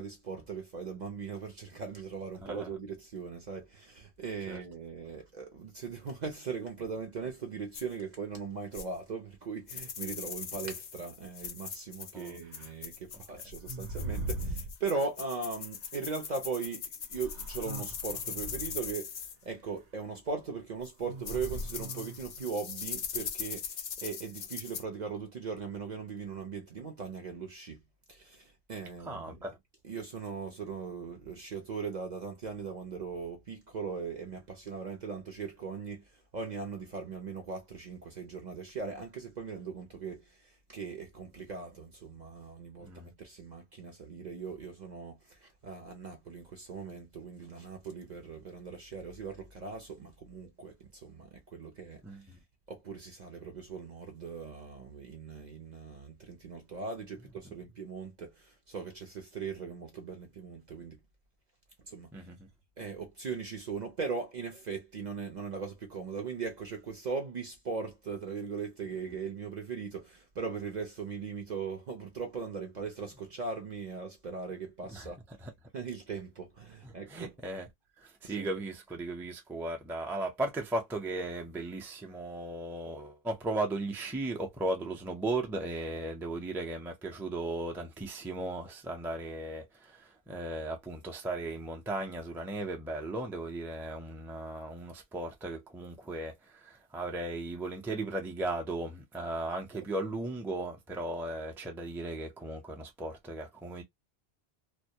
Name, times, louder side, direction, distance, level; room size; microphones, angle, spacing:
voice 1, 0.0-19.1 19.4-27.8 28.1-29.4 29.8-52.2 52.7-61.0 61.9-62.3 62.8-75.2 75.7-77.3 78.2-78.5, right 5 dB, 50° right, 0.6 m, -39 dB
sound 1, 7.7-7.8 8.7-8.9 9.7-19.3 20.8-20.9 21.2-24.8, left 7 dB, 55° left, 0.4 m, -41 dB
sound 2, 12.5-12.7 13.5-14.8 16.0-16.1 17.1-18.9 21.0-22.5, right 1 dB, 85° right, 0.9 m, -39 dB
voice 2, 29.0-29.6 42.8-43.1 52.0-52.4 57.4-57.5 62.1-62.4 74.9-75.1 75.4-75.5 76.8-77.7 78.0-103.8, right 2 dB, 5° right, 0.4 m, -36 dB
2.1 x 2.1 x 2.7 m
omnidirectional pair, 1.1 m